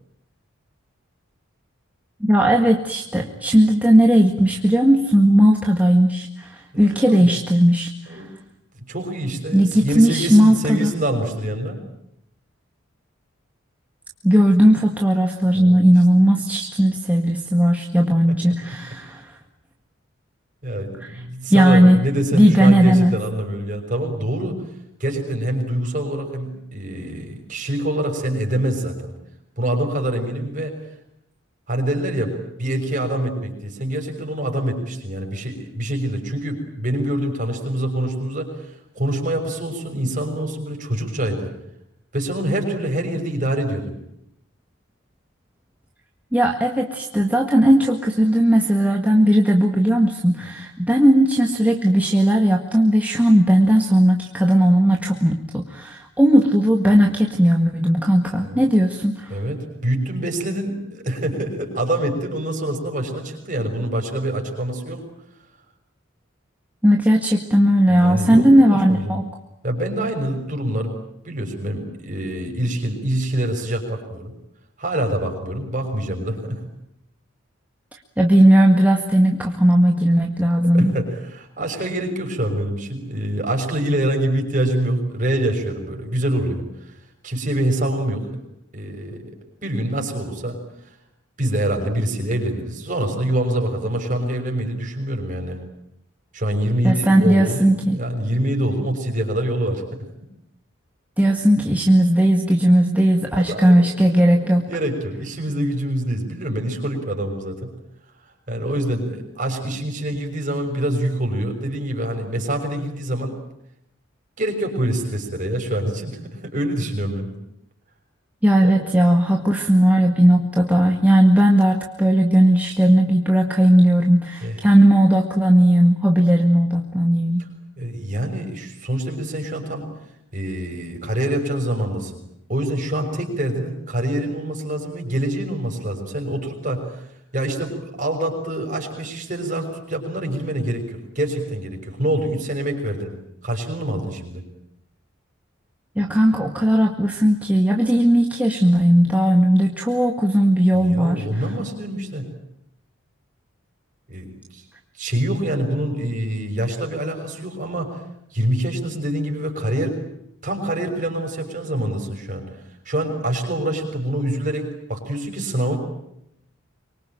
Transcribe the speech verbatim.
Ya evet işte şimdi de nereye gitmiş biliyor musun? Malta'daymış. Ülke değiştirmiş. Çok iyi işte. Ya Yeni gitmiş sevgilisi, Malta'da. sevgilisini de almıştır yanına. Gördüm fotoğraflarını. İnanılmaz çirkin bir sevgilisi var, yabancı. Ya sana Yani ne desem şu dilden an edemez. gerçekten anlamıyorum ya. Tamam doğru. Gerçekten hem duygusal olarak hem e, kişilik olarak seni edemez zaten. Buna adım kadar eminim ve hani derler ya bir erkeği adam etmek diye. Sen gerçekten onu adam etmiştin yani bir şey bir şekilde. Çünkü benim gördüğüm tanıştığımızda konuştuğumuzda konuşma yapısı olsun, insanlığı olsun böyle çocukçaydı. Ve sen onu her türlü her yerde idare ediyordun. Ya evet işte zaten en çok üzüldüğüm meselelerden biri de bu biliyor musun? Ben onun için sürekli bir şeyler yaptım ve şu an benden sonraki kadın onunla çok mutlu. O mutluluğu ben hak etmiyor muydum kanka? Ne diyorsun? Evet. Büyüttün, besledin, adam ettin. Ondan sonrasında başına çıktı yani. Bunun başka bir açıklaması yok. Ve gerçekten öyle ya. Yani Sende yok ne var ne konuşmayacağım. yok? Ya ben de aynı durumlar biliyorsun benim e, ilişki, ilişkilere sıcak bakmıyorum. Hala da bakmıyorum. Bakmayacağım da. Ya bilmiyorum biraz senin kafana mı girmek lazım? Aşka gerek yok şu an benim için. E, aşkla ilgili herhangi bir ihtiyacım yok. Reel yaşıyorum böyle. Güzel oluyor. Kimseye bir hesabım yok. E, bir gün nasip olursa biz de herhalde birisiyle evleniriz. Sonrasında yuvamıza bakarız ama şu an evlenmeyi de düşünmüyorum yani. Şu an Ya yirmi yedi sen diyorsun oldum. ki Yani yirmi yedi oldum. otuz yediye kadar yolu var. diyorsun ki işimizdeyiz, gücümüzdeyiz, aşka meşke gerek yok. Gerek yok. İşimizde gücümüzdeyiz. Biliyorum ben işkolik bir adamım zaten. Yani o yüzden aşk işin içine girdiği zaman biraz yük oluyor. Dediğin gibi hani mesafede girdiği zaman gerek yok böyle streslere ya şu an için. Öyle düşünüyorum ben. Ya evet ya haklısın var ya bir noktada. Yani ben de artık böyle gönül işlerine bir bırakayım diyorum. E, Kendime odaklanayım, hobilerime odaklanayım. e, yani şu- sonuçta bir de sen şu an tam e, kariyer yapacağın zamandasın. O yüzden şu an tek derdin kariyerin olması lazım ve geleceğin olması lazım. Sen oturup da ya işte aldattığı aşk meşk işleri zar tut ya bunlara girmene gerek yok. Gerçekten gerek yok. Ne oldu? Üç sene emek verdin. Karşılığını mı aldın şimdi? Ya kanka o kadar haklısın ki. Ya bir de yirmi iki yaşındayım. Daha önümde çok uzun bir yol Ya var. ondan bahsediyorum işte. E, şey yok yani bunun e, yaşla bir alakası yok ama yirmi iki yaşındasın dediğin gibi ve kariyer tam kariyer planlaması yapacağın zamandasın şu an. Şu an aşkla uğraşıp da bunu üzülerek bak diyorsun ki sınavın.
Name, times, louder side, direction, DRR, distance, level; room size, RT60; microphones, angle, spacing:
voice 1, 2.2-8.2 9.5-10.9 14.2-19.3 21.0-21.2 21.5-22.0 22.3-23.1 46.3-59.4 66.8-69.3 78.2-80.9 96.8-98.0 101.2-104.7 118.4-127.5 146.0-151.2, equal, 5° right, 0 dB, 1.8 m, -16 dB
voice 2, 6.8-7.3 8.1-8.3 8.9-11.8 15.5-15.8 18.3-18.4 20.6-24.6 25.0-29.1 29.6-30.7 31.7-41.5 42.1-44.0 50.4-50.5 58.4-58.6 59.3-65.0 67.9-69.2 69.6-70.9 71.2-74.3 74.8-76.6 80.7-87.0 87.2-88.3 88.7-89.3 89.6-90.6 91.4-95.6 96.3-100.0 103.3-103.8 104.6-107.7 108.2-113.4 114.4-117.3 118.6-118.8 119.2-119.4 124.4-124.6 127.8-129.9 130.3-132.2 132.5-137.1 137.3-143.1 143.4-144.4 150.7-152.3 154.1-154.6 155.0-158.0 158.3-160.0 160.4-162.4 162.8-165.8, right 1 dB, 40° right, 2 dB, 6.2 m, -25 dB
25.0 x 23.5 x 9.1 m, 0.78 s
head